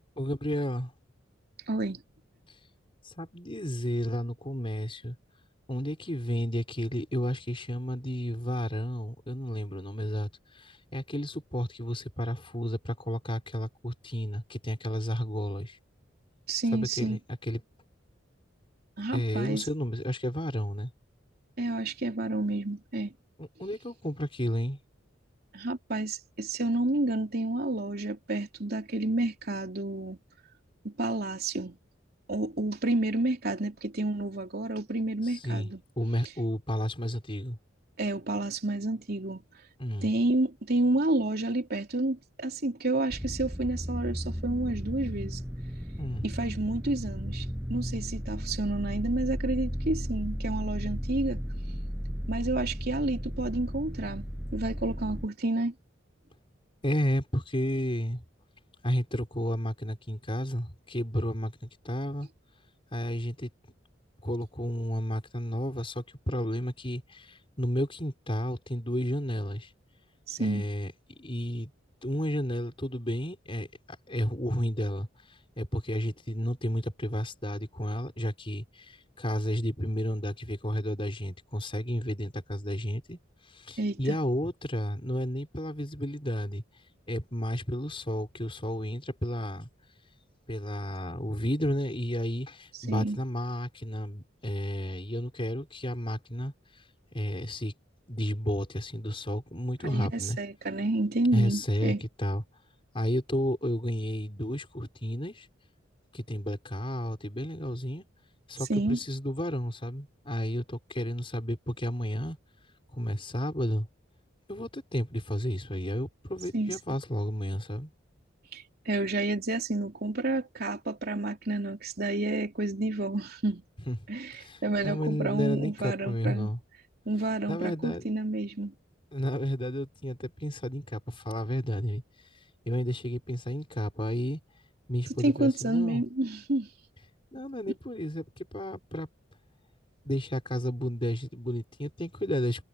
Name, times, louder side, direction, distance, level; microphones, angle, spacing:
voice 1, 0.2-0.9 3.0-5.2 5.7-10.3 10.5-15.8 16.7-17.6 19.1-20.9 23.4-24.8 35.2-35.7 36.0-37.6 39.8-40.1 46.0-46.2 56.8-58.2 58.8-62.3 62.9-63.5 64.2-69.7 70.4-70.9 71.2-71.7 72.0-73.7 74.1-75.1 75.6-83.2 83.5-86.6 87.1-89.7 90.5-96.5 97.1-97.7 98.1-100.4 101.3-102.4 102.9-105.5 106.1-108.1 108.5-112.4 112.9-113.9 114.5-117.9 123.9-124.0 124.4-126.6 127.5-128.0 129.1-132.0 132.7-134.4 134.9-136.0 137.3-139.1 140.0-142.6, equal, 25° left, 6.0 m, -32 dB
voice 2, 1.7-2.0 16.5-17.2 19.0-19.7 21.6-23.1 25.5-30.2 30.8-31.8 32.3-35.8 38.0-39.4 40.0-45.4 46.2-51.4 52.3-54.3 54.5-55.7 70.3-70.7 83.8-84.2 92.9-93.2 99.8-102.0 108.7-109.0 116.5-116.8 118.5-123.6 124.1-126.5 127.1-128.7 135.2-136.7, right 2 dB, 50° right, 3.5 m, -30 dB
sound 1, 43.1-55.3, equal, 10° right, 7.6 m, -35 dB
head